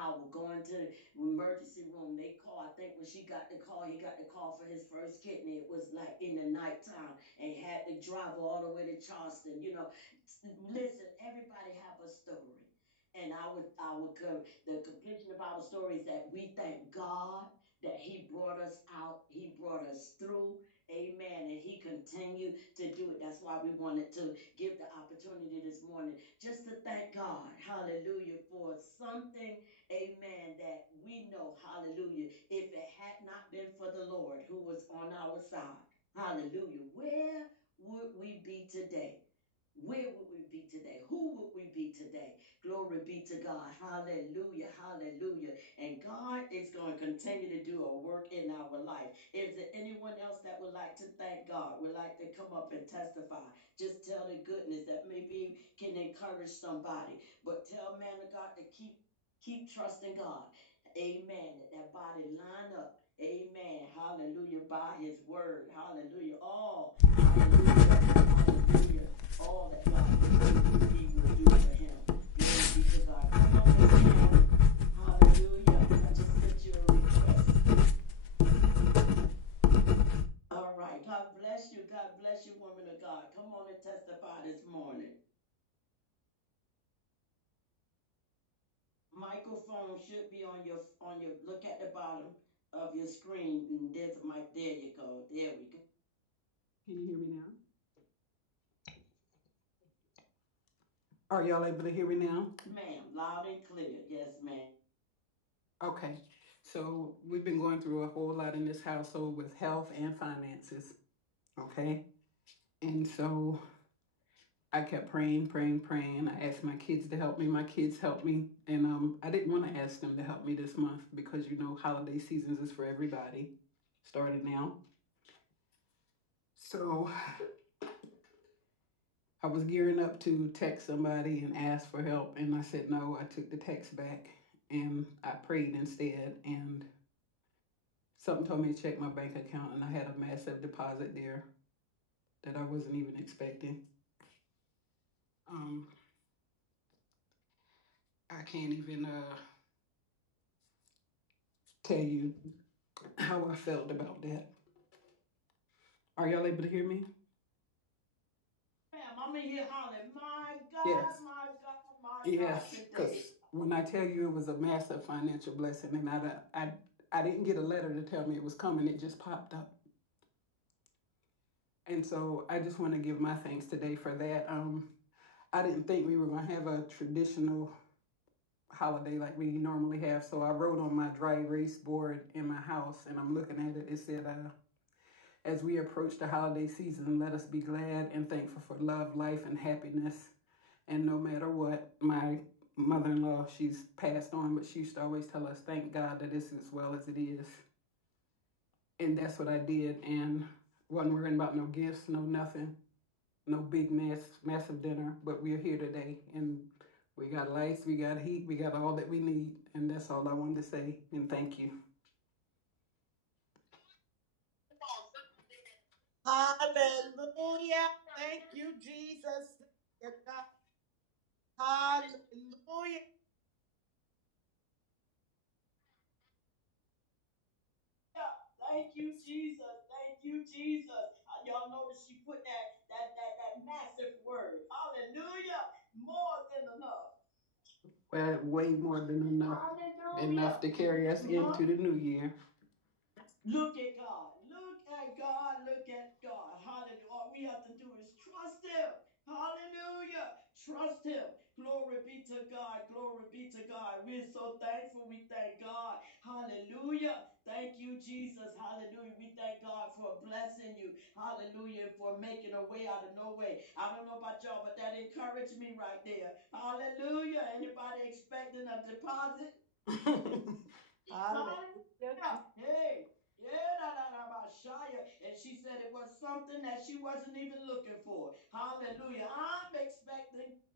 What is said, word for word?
We're going to the emergency room. They call. I think when she got the call, he got the call for his first kidney. It was like in the nighttime, and had to drive all the way to Charleston. You know, listen, everybody have a story. And I would, I would come, the completion of our story is that we thank God that he brought us out. He brought us through. Amen. And he continued to do it. That's why we wanted to give the opportunity this morning just to thank God. Hallelujah. For something. Amen. That we know. Hallelujah. If it had not been for the Lord who was on our side. Hallelujah. Where would we be today? Where would we be today? Who would we be today? Glory be to God. Hallelujah. Hallelujah. And God is going to continue to do a work in our life. Is there anyone else that would like to thank God, would like to come up and testify? Just tell the goodness that maybe can encourage somebody. But tell man of God to keep, keep trusting God. Amen. That that body line up. Amen. Hallelujah. By his word. Hallelujah. All. Hallelujah. All that God will do, he will do for him. Glory be to God. Come on, man. Hallelujah. I just sent you a request. All right. God bless you. God bless you, woman of God. Come on and testify this morning. Microphone should be on your, on your, look at the bottom of your screen. And there's a mic. There you go. There we go. Can you hear me now? Are y'all able to hear me now? Ma'am, loud and clear. Yes, ma'am. Okay. So we've been going through a whole lot in this household with health and finances. Okay. And so I kept praying, praying, praying. I asked my kids to help me. My kids helped me. And um, I didn't want to ask them to help me this month because, you know, holiday seasons is for everybody. Started now. So I was gearing up to text somebody and ask for help, and I said no. I took the text back, and I prayed instead, and something told me to check my bank account, and I had a massive deposit there that I wasn't even expecting. Um, I can't even uh, tell you how I felt about that. Are y'all able to hear me? I'm in here hollering, my God, yes. my God, my yes. God. Because when I tell you it was a massive financial blessing, and I, I, I didn't get a letter to tell me it was coming, it just popped up. And so I just want to give my thanks today for that. Um, I didn't think we were going to have a traditional holiday like we normally have, so I wrote on my dry erase board in my house, and I'm looking at it, it said, uh, as we approach the holiday season, let us be glad and thankful for love, life, and happiness. And no matter what, my mother-in-law, she's passed on, but she used to always tell us, thank God that it's as well as it is. And that's what I did. And wasn't worrying about no gifts, no nothing, no big mass, massive dinner. But we're here today, and we got lights, we got heat, we got all that we need. And that's all I wanted to say. And thank you. Hallelujah. Thank you, Jesus. Hallelujah. Thank you, Jesus. Thank you, Jesus. Y'all notice she put that, that, that, that massive word. Hallelujah. More than enough. Well, way more than enough. Hallelujah. Enough to carry us into the new year. Look at God. Look at God. Look at God. Hallelujah. All we have to do is trust him. Hallelujah. Trust him. Glory be to God. Glory be to God. We're so thankful. We thank God. Hallelujah. Thank you, Jesus. Hallelujah. We thank God for blessing you. Hallelujah. And for making a way out of no way. I don't know about y'all, but that encouraged me right there. Hallelujah. Anybody expecting a deposit? Hallelujah. Hey. Yeah, and she said it was something that she wasn't even looking for. Hallelujah. I'm expecting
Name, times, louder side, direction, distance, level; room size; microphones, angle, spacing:
voice 1, 0.0-10.1 10.4-12.6 13.1-17.5 17.8-20.5 20.9-35.8 36.1-37.5 37.8-39.1 39.8-58.9 59.4-62.9 63.2-69.1 69.4-74.4 74.9-77.5 80.5-85.1 89.1-92.3 92.7-95.8 102.6-104.7 158.9-163.2 228.1-235.7 235.9-237.1 239.5-240.6 241.2-241.6 243.4-249.0 249.3-251.3 251.6-269.5 271.1-271.7 272.2-273.0 273.4-280.5, left 1 dB, 10° left, 2.0 m, -42 dB
sound 1, 67.0-80.3, left 6 dB, 85° left, 1.2 m, -23 dB
voice 2, 96.9-97.5 101.3-102.5 105.8-110.8 111.6-112.0 112.8-113.8 114.7-123.5 124.1-124.7 125.3-125.4 126.6-127.5 127.8-128.0 129.4-134.4 134.7-136.9 138.2-141.5 142.4-143.8 145.5-145.9 148.3-149.5 151.8-152.3 153.0-154.4 156.2-157.1 160.8-161.0 162.2-163.1 163.5-166.8 167.1-169.7 171.9-174.9 175.2-177.8 178.7-184.5 185.1-190.3 190.9-192.4 192.8-197.6 199.0-200.5 200.9-202.7 203.5-206.6 207.2-211.8 214.8-215.2 215.5-215.7 218.1-218.5 238.1-239.6 240.2-242.5 269.9-270.8, left 3 dB, 40° left, 0.9 m, -36 dB
voice 3, 216.2-217.9 218.1-219.4 220.0-220.4 221.6-223.0 271.1-271.4 272.0-272.1, right 7 dB, 80° right, 1.3 m, -35 dB
8.8 x 6.3 x 2.5 m
omnidirectional pair, 1.7 m